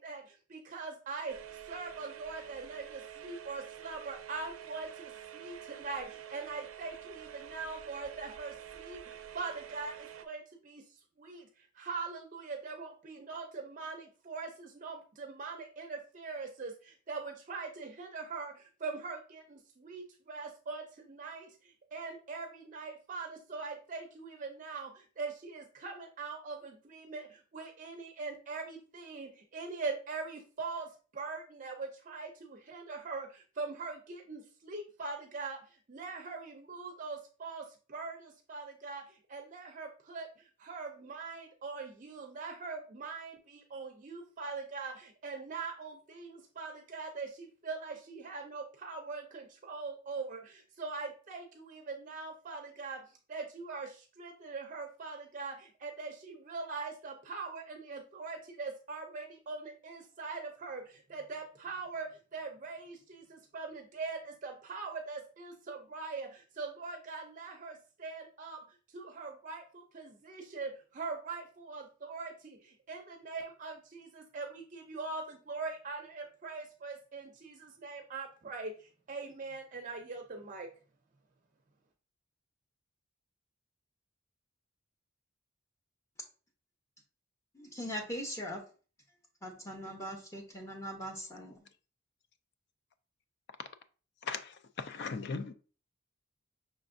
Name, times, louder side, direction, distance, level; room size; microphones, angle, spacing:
voice 1, 0.0-1.4 1.6-80.7, right 4 dB, 40° right, 0.5 m, -42 dB
sound 1, 1.3-10.2, right 10 dB, 85° right, 0.5 m, -48 dB
voice 2, 87.5-88.6 89.4-91.7, equal, 15° left, 0.9 m, -41 dB
voice 3, 94.2-95.5, left 4 dB, 55° left, 0.4 m, -38 dB
5.7 x 3.3 x 2.6 m
head